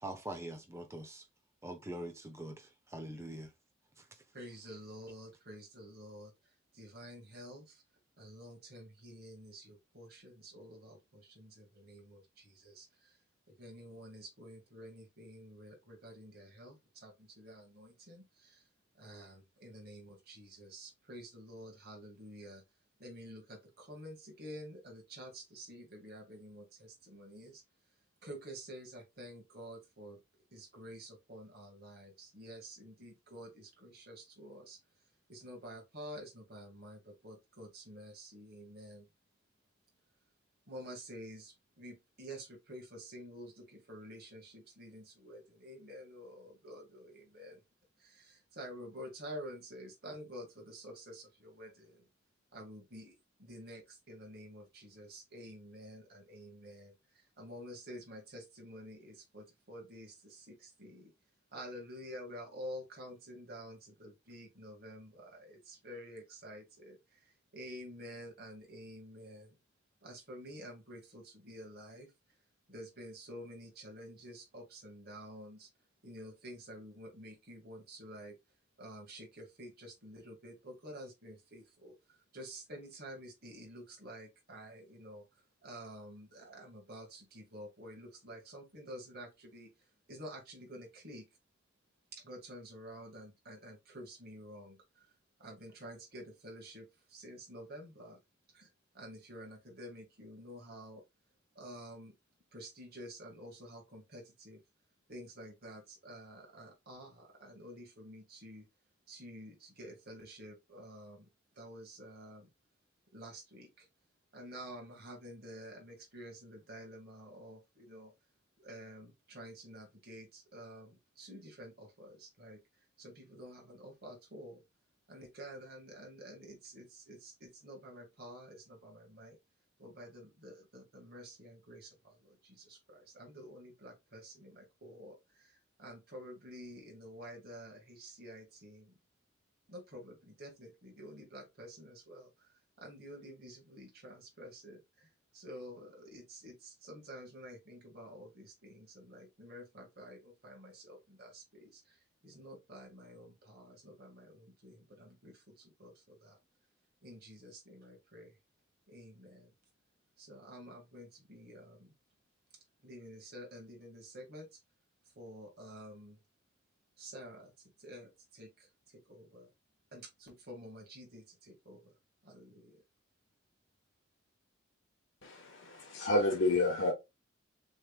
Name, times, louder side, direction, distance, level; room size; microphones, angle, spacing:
voice 1, 0.0-1.2 1.6-3.5, right 1 dB, 15° right, 0.8 m, -43 dB
voice 2, 4.3-6.3 6.7-7.8 8.2-13.1 13.6-18.6 19.0-22.6 23.0-27.6 28.2-30.2 30.5-34.8 35.3-39.1 40.7-47.6 48.0-52.1 52.5-53.1 53.4-56.9 57.4-61.1 61.5-67.0 67.5-69.5 70.0-72.1 72.7-75.7 76.0-78.3 78.8-81.9 82.3-85.2 85.6-89.7 90.1-91.2 92.1-94.8 95.4-98.2 98.5-98.7 98.9-101.0 101.6-102.1 102.5-104.6 105.1-108.7 109.1-111.3 111.6-112.5 113.1-113.9 114.3-118.1 118.6-122.6 123.0-124.6 125.1-129.4 129.8-138.9 139.7-142.3 142.8-145.1 145.3-152.0 152.2-156.4 157.0-158.3 158.9-159.5 160.2-161.9 162.8-164.6 165.2-166.2 167.0-167.5 167.8-168.7 169.1-169.5 169.9-171.9 172.2-172.8, equal, 50° right, 2.2 m, -50 dB
voice 3, 175.2-176.9, left 2 dB, 90° left, 1.2 m, -30 dB
6.2 x 3.6 x 2.4 m
head